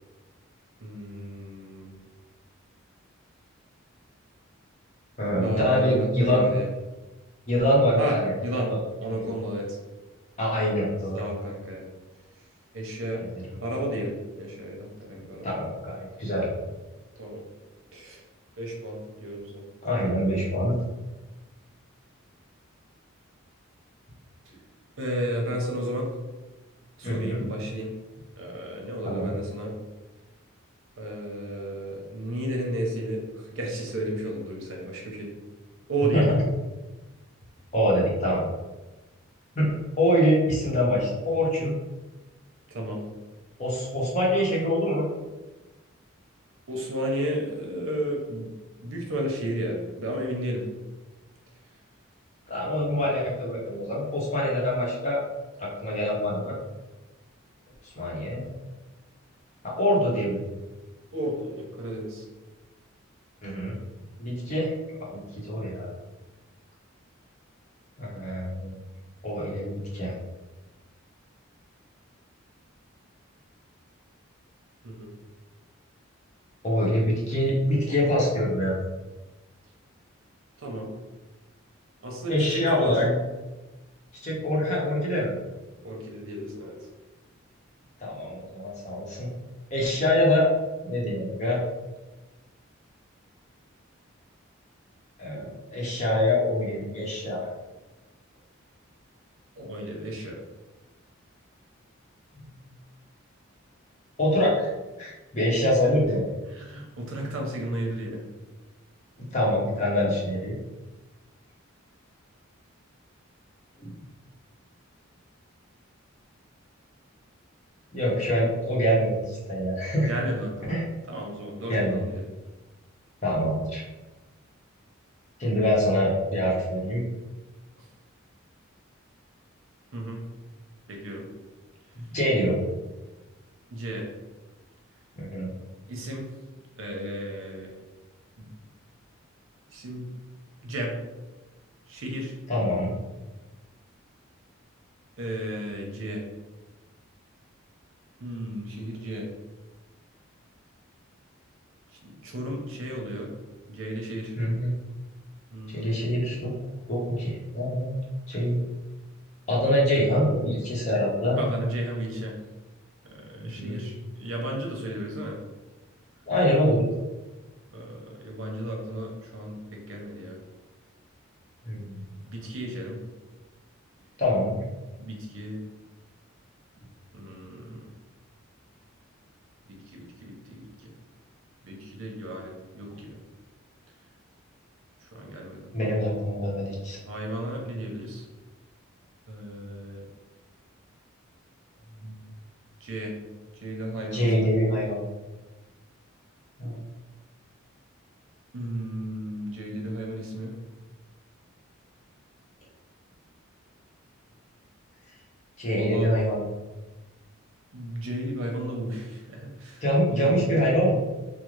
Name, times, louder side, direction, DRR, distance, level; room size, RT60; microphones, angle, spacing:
voice 1, 0.8-1.9 5.3-6.7 8.0-8.2 8.4-8.7 9.0-9.8 11.1-11.9 12.7-13.2 13.6-15.5 17.2-17.4 17.9-18.2 18.6-19.7 25.0-26.1 27.0-27.9 28.4-29.7 31.0-35.3 35.9-36.3 42.7-43.0 46.7-48.5 48.8-50.6 61.1-62.3 74.8-75.1 80.6-80.9 82.0-83.0 85.8-86.8 99.6-100.4 106.5-108.2 120.1-120.7 121.1-122.2 127.8-127.9 129.9-130.2 130.9-131.3 133.7-134.1 135.9-136.3 136.8-137.7 139.7-140.1 140.6-140.9 141.9-142.4 145.2-146.2 148.2-149.3 152.0-153.3 153.7-154.3 155.5-156.1 161.3-162.3 163.0-165.4 167.7-170.4 172.3-173.0 175.0-175.6 177.1-177.9 179.7-180.9 181.6-183.2 185.0-185.6 187.0-188.2 189.3-190.1 192.8-193.1 193.5-194.5 198.5-200.6 205.7-206.1 207.7-209.8 210.1-210.7, right 1 dB, 70° right, 0 dB, 0.8 m, -33 dB
voice 2, 5.2-6.5 7.5-8.8 9.1-9.2 10.4-11.2 13.2-13.3 15.4-16.5 19.8-20.7 27.0-27.4 29.0-29.3 36.1-36.2 37.7-38.4 39.6-41.7 43.6-45.1 52.5-55.2 55.6-56.6 58.0-58.4 59.6-60.4 63.4-63.8 64.2-64.7 65.0-65.9 68.0-68.8 69.2-70.1 76.6-78.8 82.3-83.2 84.2-85.4 88.0-89.3 89.7-90.5 90.8-91.6 95.2-97.5 102.4-102.6 104.2-104.7 105.0-106.2 109.3-110.5 113.8-113.9 117.9-120.1 120.7-120.9 121.7-122.1 123.2-123.8 125.4-127.0 132.0-132.6 135.2-135.5 142.5-142.9 154.4-154.7 155.7-156.5 156.9-157.9 158.3-158.7 159.5-161.4 163.4-163.8 166.3-166.9 171.6-172.0 174.2-174.6 185.7-187.0 192.0-192.2 194.1-195.0 196.6-196.8 205.6-206.4 209.8-211.0, equal, 35° left, -4 dB, 0.8 m, -25 dB
3.7 x 2.0 x 3.1 m, 1.1 s
head